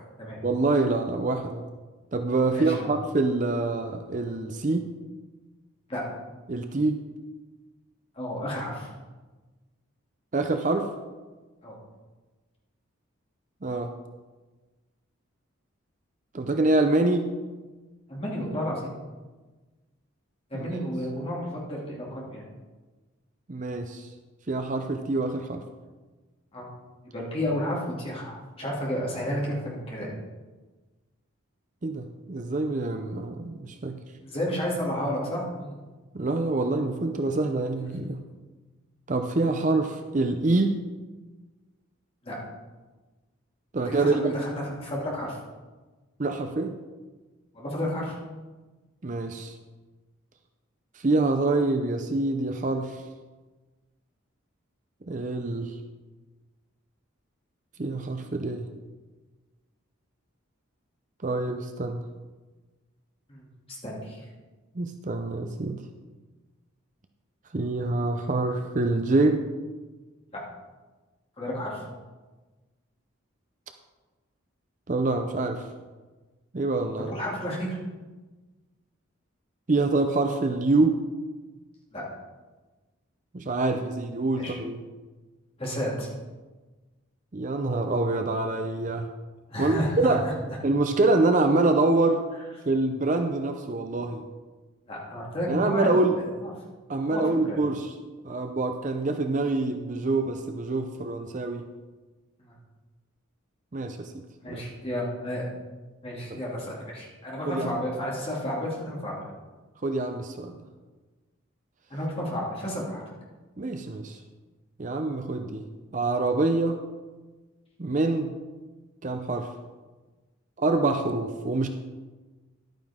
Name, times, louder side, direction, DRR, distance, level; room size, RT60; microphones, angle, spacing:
voice 1, 0.4-1.6 2.1-4.9 6.5-7.0 10.3-10.9 13.6-13.9 16.3-17.3 20.5-20.7 23.5-24.1 24.5-25.6 31.8-34.0 36.1-38.2 39.1-40.8 43.7-44.3 46.2-46.7 49.0-49.5 51.0-53.0 55.1-55.8 57.8-58.7 61.2-62.0 64.8-65.8 67.5-69.4 74.9-75.6 76.5-77.1 79.7-81.0 83.3-84.8 87.3-89.1 89.6-90.2 90.6-92.2 92.7-94.2 95.5-96.2 96.9-97.9 98.2-101.6 103.7-104.1 104.5-104.6 106.3-106.4 107.5-107.8 109.8-110.6 113.6-114.2 114.8-115.7 115.9-116.8 117.8-118.3 119.0-119.5 120.6-121.7, right 2 dB, 35° right, 6 dB, 0.6 m, -26 dB
voice 2, 2.5-2.9 5.9-6.0 8.2-8.9 11.6-11.8 18.1-18.9 20.5-22.4 26.5-26.7 27.1-30.1 34.2-35.8 42.2-42.4 43.9-45.4 47.5-48.2 63.3-63.4 63.8-64.2 71.4-71.8 77.1-77.8 81.9-82.0 84.4-84.6 85.6-86.1 89.5-90.3 94.9-96.2 97.1-97.2 97.5-97.6 102.4-102.5 104.4-105.4 106.0-109.2 111.9-113.0, equal, 25° left, -4 dB, 2.6 m, -31 dB
11.0 x 9.1 x 3.6 m, 1.3 s
head